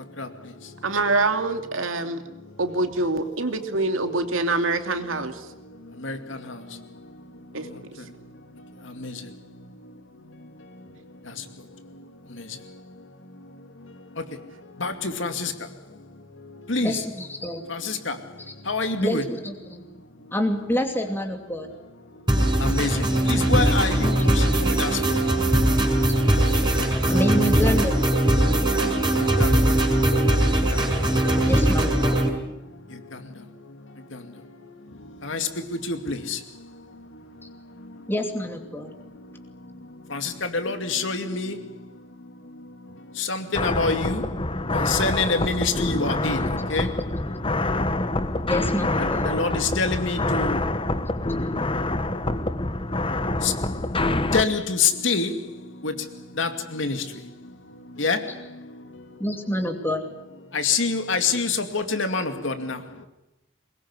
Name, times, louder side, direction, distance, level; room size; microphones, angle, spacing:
voice 1, 0.8-2.2 2.6-5.4 7.5-7.7, right 2 dB, 90° right, 2.7 m, -25 dB
voice 2, 14.8-15.5 16.7-16.9 17.7-18.1 18.7-19.2 22.6-22.9 23.3-24.3 24.6-24.9 29.4-29.5 35.3-35.5 35.9-36.4 40.1-41.6 43.2-44.2 44.7-46.4 46.7-46.9 49.3-50.6 53.4-53.5 54.3-55.3 55.8-55.9 56.4-57.0 58.0-58.2 60.5-62.8, left 4 dB, 70° left, 2.4 m, -25 dB
voice 3, 16.8-17.6 18.4-18.5 19.0-19.8 20.3-21.7 27.1-28.0 31.4-32.2 38.1-38.9 48.4-49.3 59.2-60.0, left 1 dB, 10° left, 2.6 m, -27 dB
sound 1, 22.3-32.3, right 1 dB, 20° right, 6.1 m, -20 dB
sound 2, 43.5-54.4, left 2 dB, 25° left, 1.2 m, -26 dB
23.5 x 21.5 x 9.7 m
head